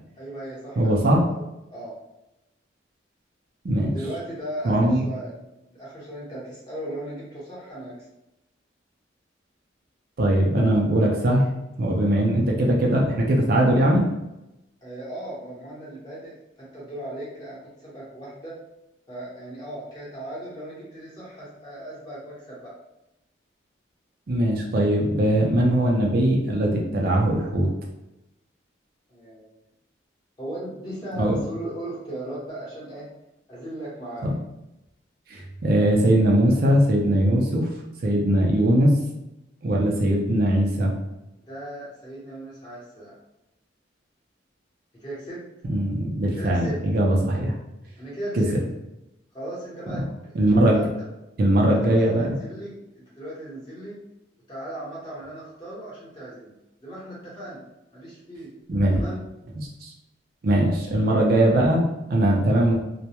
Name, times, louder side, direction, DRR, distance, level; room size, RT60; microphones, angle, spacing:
voice 1, 0.1-1.4 1.7-2.0 3.9-7.9 14.8-18.6 19.1-22.7 29.1-29.5 30.4-33.1 33.5-34.3 41.5-43.2 44.9-45.4 46.3-46.8 48.0-48.6 49.3-50.9 51.6-54.0 54.5-57.6 57.9-58.5 58.9-59.2, right 1 dB, 20° left, -8 dB, 0.9 m, -37 dB
voice 2, 0.8-1.2 3.6-4.0 4.6-5.0 10.2-11.5 11.8-14.1 24.3-27.7 31.2-31.4 34.2-34.3 35.3-37.7 38.0-38.9 39.6-40.9 45.7-47.5 48.3-48.4 49.9-50.0 50.4-50.8 51.4-52.3 58.7-59.0 59.6-59.9 60.4-62.7, right 1 dB, 50° right, -2 dB, 0.4 m, -20 dB
2.2 x 2.0 x 2.8 m, 0.93 s
head